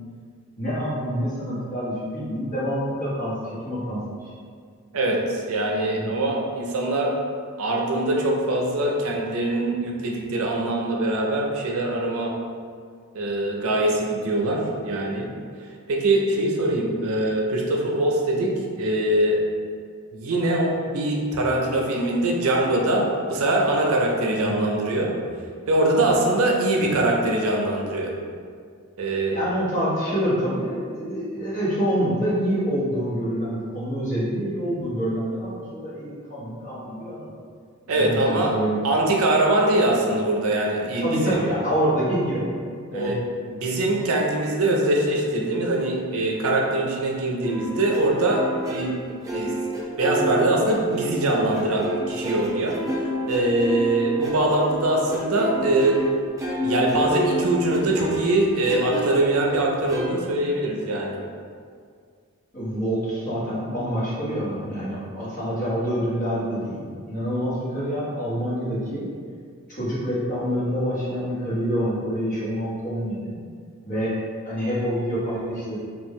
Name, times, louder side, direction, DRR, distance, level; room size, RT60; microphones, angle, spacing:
voice 1, 0.6-4.3 5.9-6.1 24.4-24.7 29.3-37.3 37.9-39.2 41.0-42.5 42.9-43.2 62.5-69.1 69.7-73.4 73.8-74.1 74.4-75.8, equal, 35° left, -10 dB, 1.2 m, -26 dB
voice 2, 4.9-7.1 7.6-12.3 13.1-15.3 15.9-19.4 20.1-25.1 25.7-28.1 29.0-29.4 37.9-38.5 38.8-41.4 42.9-43.2 43.6-49.0 49.3-49.5 50.0-52.8 53.3-56.0 56.6-61.2, right 1 dB, 80° right, -1 dB, 0.5 m, -23 dB
sound 1, 47.4-56.1 56.4-59.2 59.9-60.1, right 1 dB, 15° right, 0.5 m, -29 dB
3.6 x 2.6 x 3.1 m, 2.1 s
head